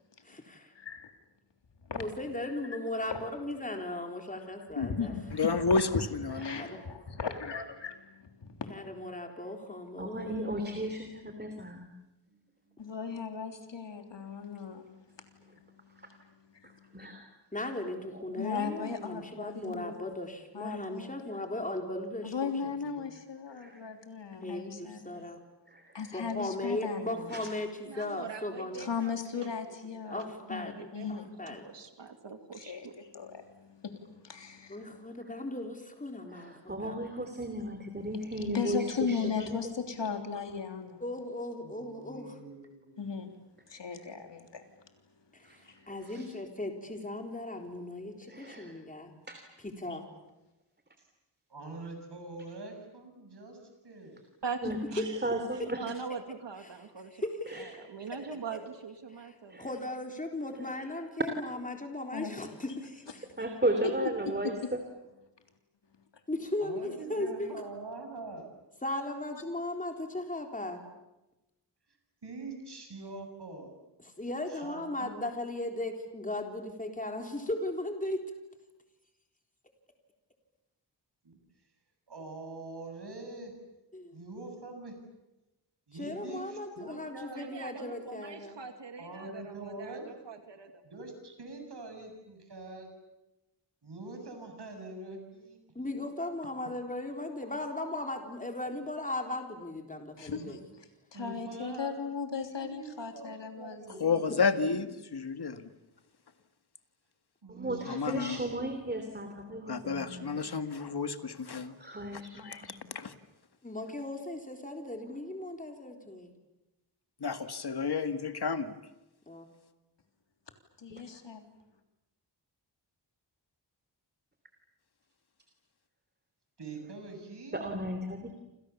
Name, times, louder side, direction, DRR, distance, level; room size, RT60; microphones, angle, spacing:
voice 1, 0.2-0.7 2.0-5.1 6.5-6.8 8.7-10.5 17.5-23.1 24.4-25.4 26.1-28.9 30.1-31.7 34.7-36.9 37.2-37.3 41.0-42.4 45.3-49.2 49.6-50.0 55.0-55.1 56.7-56.8 57.1-57.8 59.2-59.3 59.6-63.3 66.3-67.5 68.8-70.8 74.0-78.2 83.9-84.2 86.0-88.6 95.8-100.6 113.6-116.3 119.3-119.5, left 1 dB, 20° left, 3 dB, 3.9 m, -37 dB
voice 2, 0.7-1.1 1.9-2.0 2.7-2.8 3.1-3.2 4.7-5.4 5.7-5.8 6.4-8.7 12.8-14.9 16.6-16.7 18.3-20.0 20.5-21.1 22.2-25.2 25.9-27.3 28.8-31.3 32.6-33.9 34.2-34.8 38.5-41.0 43.0-43.3 43.7-44.6 45.7-45.8 62.1-62.4 63.8-63.9 100.2-100.4 101.1-104.2 120.8-121.4, left 6 dB, 85° left, 5 dB, 3.4 m, -37 dB
voice 3, 5.3-6.8 104.0-105.7 107.9-108.4 109.7-111.8 112.1-113.1 117.2-118.8, left 4 dB, 65° left, 9 dB, 1.9 m, -31 dB
voice 4, 6.3-6.9 10.0-11.9 16.0-16.1 16.6-17.3 23.5-23.8 25.7-26.1 27.3-27.5 36.3-40.2 40.5-40.6 45.4-45.6 45.9-46.3 48.2-48.7 49.3-49.4 54.6-55.8 57.5-57.9 58.2-58.3 59.5-59.7 60.5-60.9 63.4-64.8 107.5-110.4 111.8-112.9 120.9-121.0 127.5-128.3, right 1 dB, 25° right, 5 dB, 3.2 m, -36 dB
voice 5, 12.3-12.8 41.6-43.1 51.5-54.2 66.6-68.5 72.2-73.7 74.5-75.1 81.2-81.4 82.1-83.5 84.1-85.0 85.9-88.0 88.9-90.0 90.8-92.9 93.8-95.6 95.9-96.0 100.4-100.5 101.1-104.0 104.7-104.8 107.4-108.1 126.6-127.6, right 3 dB, 70° right, 5 dB, 7.4 m, -44 dB
voice 6, 27.9-29.8 30.0-32.9 54.4-57.2 57.6-59.7 87.3-90.8, right 5 dB, 85° right, 7 dB, 2.4 m, -43 dB
28.5 x 27.5 x 7.2 m, 0.97 s
wide cardioid pair, 100°, 42 cm